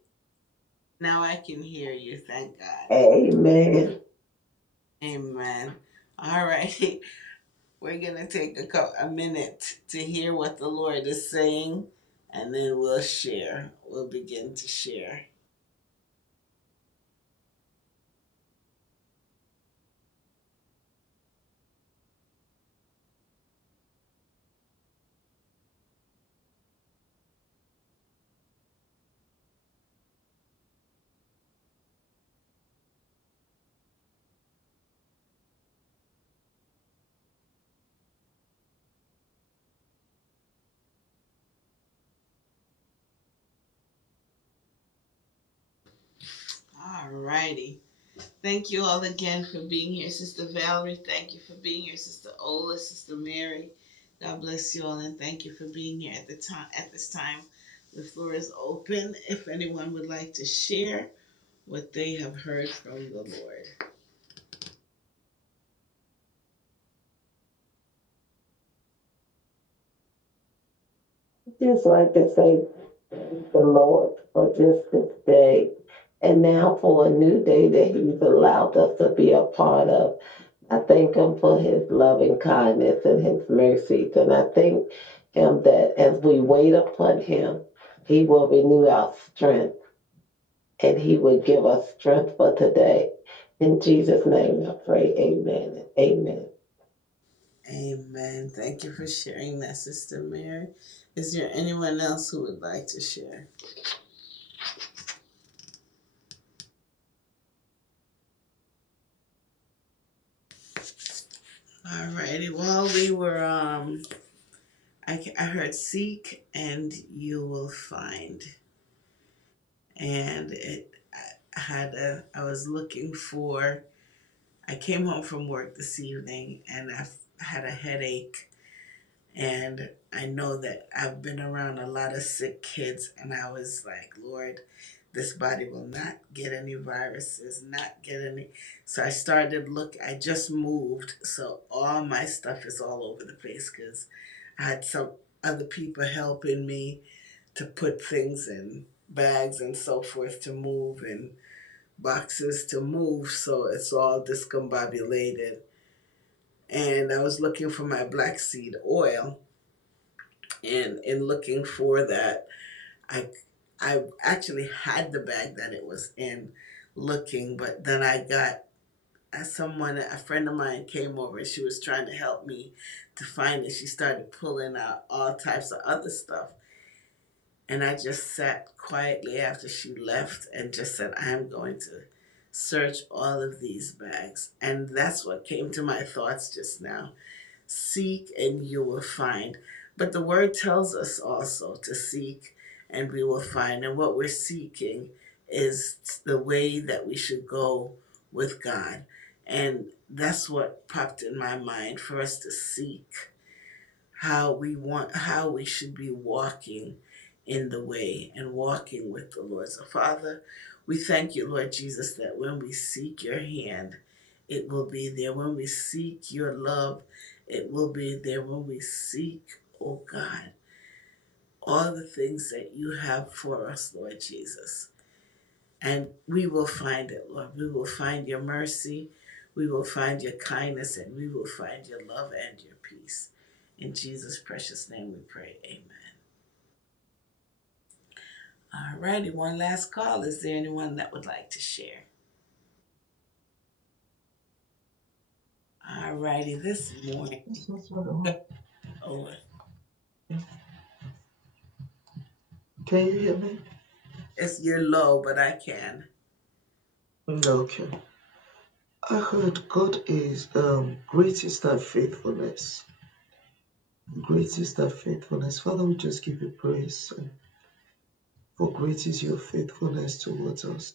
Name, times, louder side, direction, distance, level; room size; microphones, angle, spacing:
voice 1, 1.0-2.9 5.0-5.7 6.2-7.4 7.8-11.8 12.3-15.2 46.2-47.7 48.2-53.7 54.2-61.1 61.7-63.7 97.6-105.0 110.8-111.6 111.8-114.2 115.1-118.5 120.0-120.8 121.1-123.8 124.7-127.1 127.4-128.4 128.7-129.0 129.3-145.1 145.4-148.8 149.1-155.5 156.7-159.3 160.6-163.2 163.8-168.5 169.3-176.4 177.7-182.0 182.5-197.9 198.3-199.8 200.1-203.3 203.5-203.8 204.1-214.0 214.5-219.4 219.8-221.0 221.7-224.8 225.8-232.6 232.8-233.3 233.8-236.1 238.2-242.0 245.8-247.3 247.6-247.7 249.0-249.4 254.4-256.0, left 4 dB, 65° left, 0.7 m, -30 dB
voice 2, 2.9-3.9 71.6-72.7 73.1-74.1 74.3-75.7 76.2-80.4 80.7-87.6 88.1-89.1 89.4-89.7 90.8-96.5, left 1 dB, 10° left, 0.5 m, -19 dB
voice 3, 247.5-248.3 248.8-248.9 250.3-251.1 252.9-253.6 254.1-254.3 257.3-258.0 259.0-262.8 264.1-267.3 268.6-270.9, right 1 dB, 85° right, 0.6 m, -27 dB
3.7 x 2.4 x 2.4 m
head